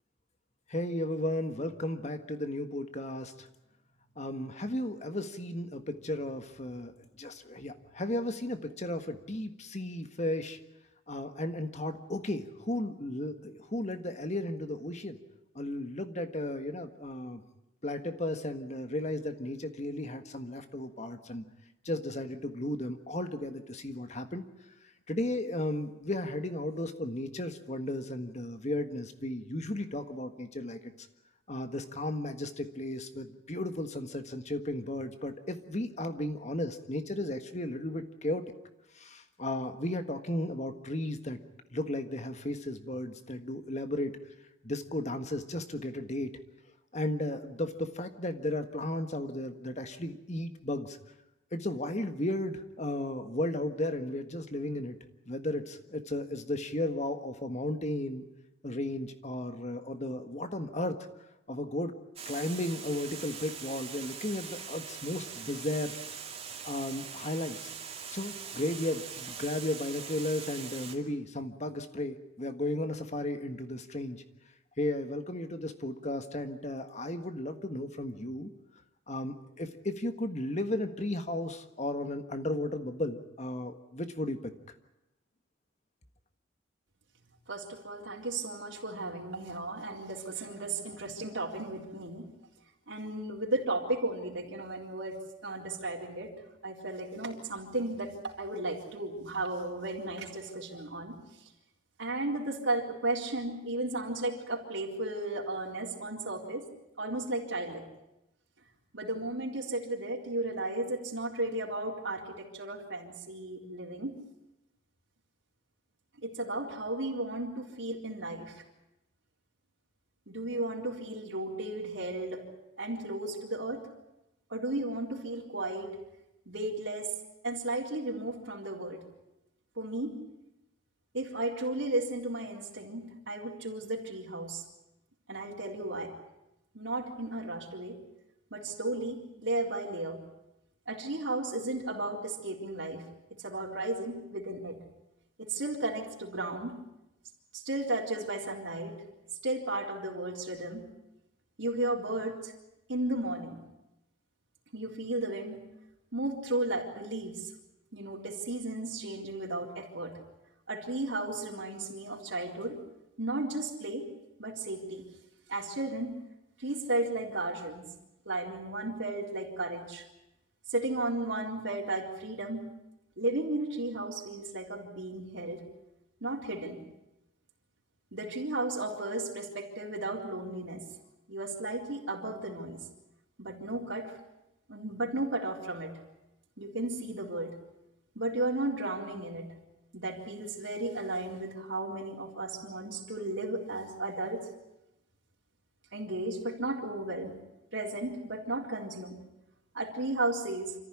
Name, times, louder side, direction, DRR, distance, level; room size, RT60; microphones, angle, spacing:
voice 1, 0.7-3.5 4.2-10.6 11.1-15.2 15.5-17.4 17.8-21.4 21.8-24.4 25.1-31.1 31.5-38.4 38.9-41.4 41.7-44.2 44.6-46.3 46.9-51.0 51.5-55.0 55.3-58.2 58.6-61.0 61.5-61.9 62.2-66.0 66.6-67.7 68.1-74.2 74.8-78.5 79.1-84.5, left 1 dB, 35° left, 9 dB, 1.6 m, -34 dB
Water, 62.2-71.0, right 7 dB, 30° right, 2.6 m, -42 dB
voice 2, 87.5-92.3 92.9-96.3 96.6-101.2 102.0-106.6 107.0-107.8 108.9-114.1 116.2-118.6 120.3-122.4 122.8-123.8 124.5-125.9 126.5-127.1 127.4-129.0 129.8-130.1 131.1-134.6 135.3-136.1 136.7-137.9 138.5-140.2 140.9-143.1 143.4-144.8 145.4-146.8 147.5-148.9 149.4-150.8 151.6-152.5 152.9-153.6 154.7-155.6 156.1-157.5 157.9-160.2 160.7-162.8 163.2-164.0 164.4-165.0 165.5-166.2 166.6-167.8 168.3-170.0 170.7-172.7 173.2-175.6 176.2-176.8 178.1-180.8 181.3-182.8 183.4-184.1 184.7-185.9 186.6-187.5 188.2-189.5 189.9-194.5 195.9-197.3 197.7-199.2 199.7-200.7, right 2 dB, 70° right, -3 dB, 4.0 m, -34 dB
27.5 x 14.5 x 10.0 m, 0.91 s
head